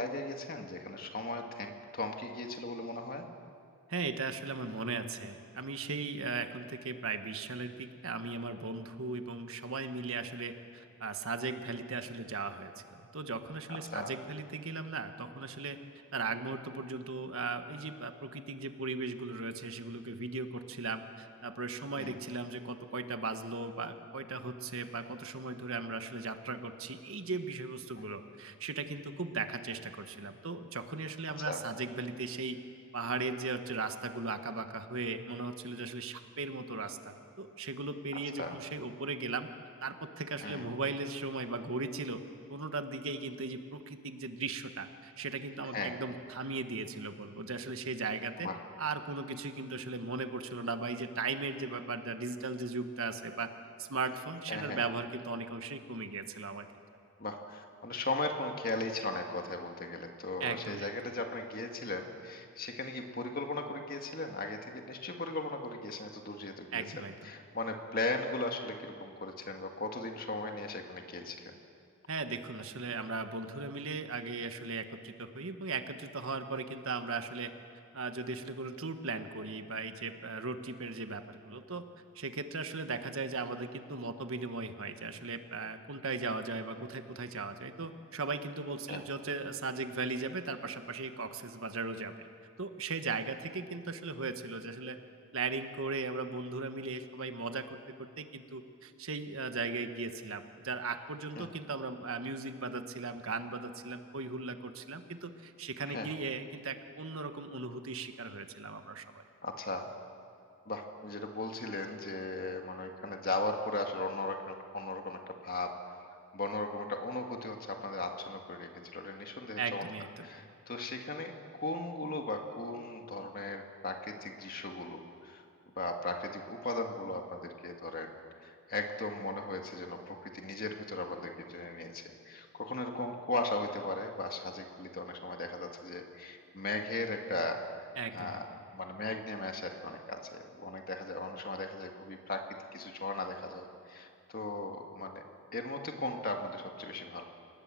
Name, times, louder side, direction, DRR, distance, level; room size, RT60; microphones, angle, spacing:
voice 1, 0.0-3.3 13.7-14.1 22.0-22.2 28.0-28.1 31.4-31.6 38.4-38.6 40.4-40.7 45.7-46.0 48.4-48.6 54.5-54.8 57.2-71.6 88.9-89.0 101.4-101.5 105.9-106.1 109.4-109.9 110.7-116.0 116.3-119.8 120.2-125.4 125.8-128.1 128.4-137.6 138.1-138.5 138.7-145.2 145.5-147.2, left 2 dB, 40° left, 4 dB, 1.9 m, -37 dB
voice 2, 3.9-15.8 16.1-32.6 32.9-39.5 39.8-42.2 42.5-48.5 48.8-53.5 53.8-56.7 60.4-60.9 66.7-67.3 72.1-77.5 77.9-81.8 82.1-92.3 92.6-95.0 95.3-109.2 119.6-120.3 138.0-138.4, right 3 dB, 70° right, 8 dB, 1.4 m, -38 dB
27.0 x 19.0 x 7.7 m, 2.4 s
head